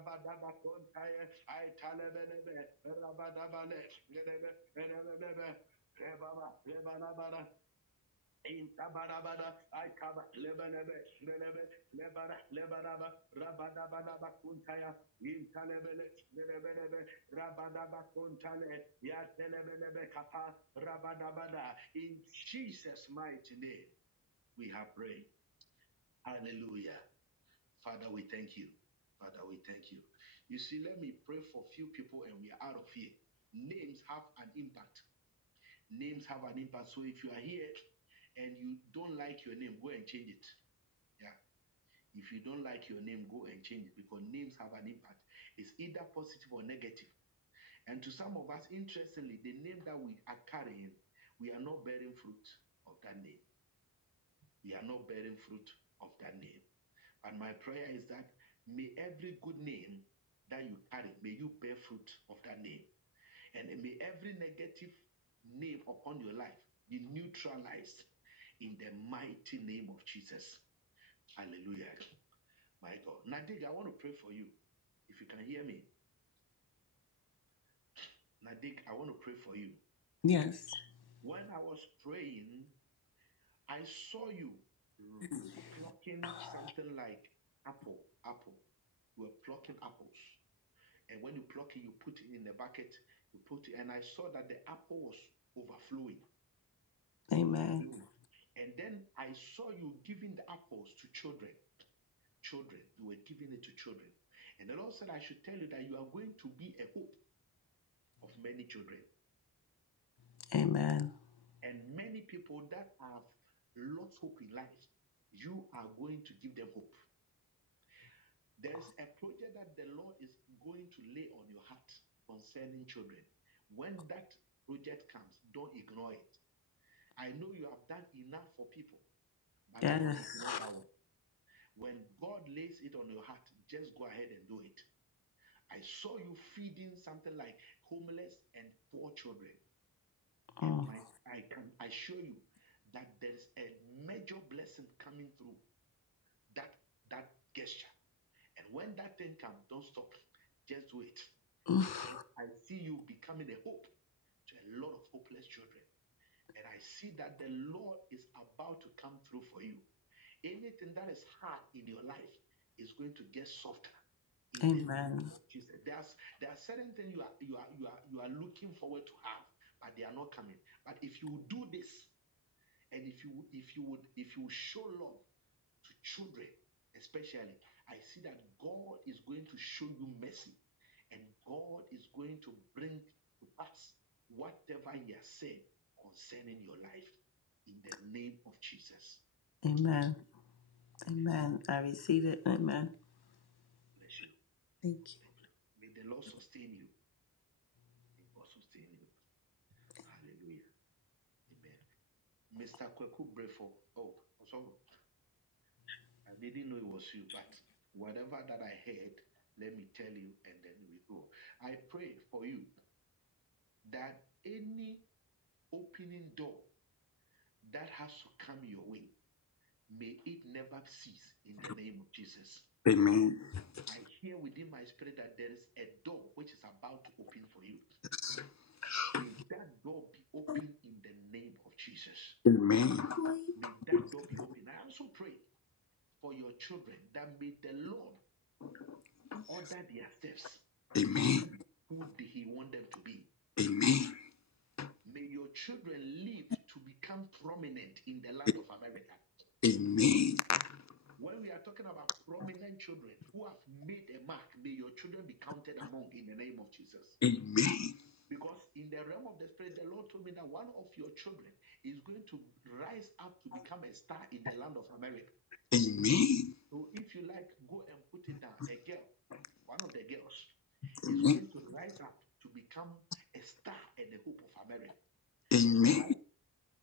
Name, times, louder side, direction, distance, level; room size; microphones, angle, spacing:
voice 1, 0.0-5.5 6.0-7.5 8.4-14.9 15.2-16.1 16.3-23.9 24.6-25.3 26.2-27.1 27.5-28.7 29.2-33.2 33.5-35.0 35.6-37.8 38.1-40.6 41.2-41.4 41.9-47.1 47.5-52.6 52.9-53.4 54.6-56.6 57.0-60.0 60.5-62.8 63.2-65.0 65.4-66.6 66.9-70.6 71.0-72.1 72.5-74.5 75.1-75.9 78.0-79.8 81.2-82.7 83.2-83.3 83.7-84.6 85.0-85.3 85.7-87.2 87.6-88.6 89.2-90.4 90.8-95.3 95.6-96.3 97.5-98.0 98.3-101.6 102.4-107.1 108.2-109.0 111.6-113.2 113.7-114.9 115.3-117.1 117.9-118.3 118.6-122.0 122.3-124.3 124.7-126.2 126.8-129.0 129.7-130.8 131.5-134.7 135.4-139.6 140.6-145.6 146.6-146.8 147.1-147.9 148.3-151.3 151.8-153.8 154.5-155.8 156.2-156.3 156.5-159.8 160.1-162.4 162.8-164.0 164.5-172.1 172.9-175.2 175.8-176.5 176.9-180.5 180.8-183.0 183.6-183.9 184.3-185.6 186.0-187.1 187.7-189.2 189.9-190.1 191.0-191.3 194.0-194.3 195.4-195.5 195.8-196.9 198.3-199.1 200.0-200.7 201.5-201.8 202.5-205.0 206.3-207.6 207.9-209.1 209.6-212.7 213.8-215.0 215.7-216.6 217.6-219.1 219.9-222.7 223.9-227.8 229.1-232.4 233.6-235.4 236.2-238.2 239.5-240.6 241.1-241.6 241.9-243.3 245.0-249.2 251.2-257.2 258.3-265.3 266.7-269.1 269.7-270.5 270.8-272.1 272.4-274.9 275.8-276.2, right 3 dB, 65° right, 2.3 m, -48 dB
voice 2, 80.2-80.9 85.3-85.8 86.2-86.7 97.3-97.8 110.5-111.2 129.8-130.6 140.6-140.9 151.7-152.2 164.6-165.3 189.6-190.2 191.1-192.9 194.8-195.2 205.9-206.0 207.3-207.4, left 7 dB, 90° left, 1.1 m, -33 dB
voice 3, 222.8-224.0 228.2-228.5 228.8-229.2 230.5-230.6 232.4-233.5 233.9-234.0 238.6-239.0 239.3-239.5 240.9-241.5 243.6-244.3 244.8-244.9 249.6-250.8 257.2-258.0 263.5-263.6 265.7-266.5 271.0-271.4 275.5-276.1, left 6 dB, 45° left, 0.7 m, -29 dB
11.0 x 8.9 x 5.7 m
cardioid pair, 45°, 37 cm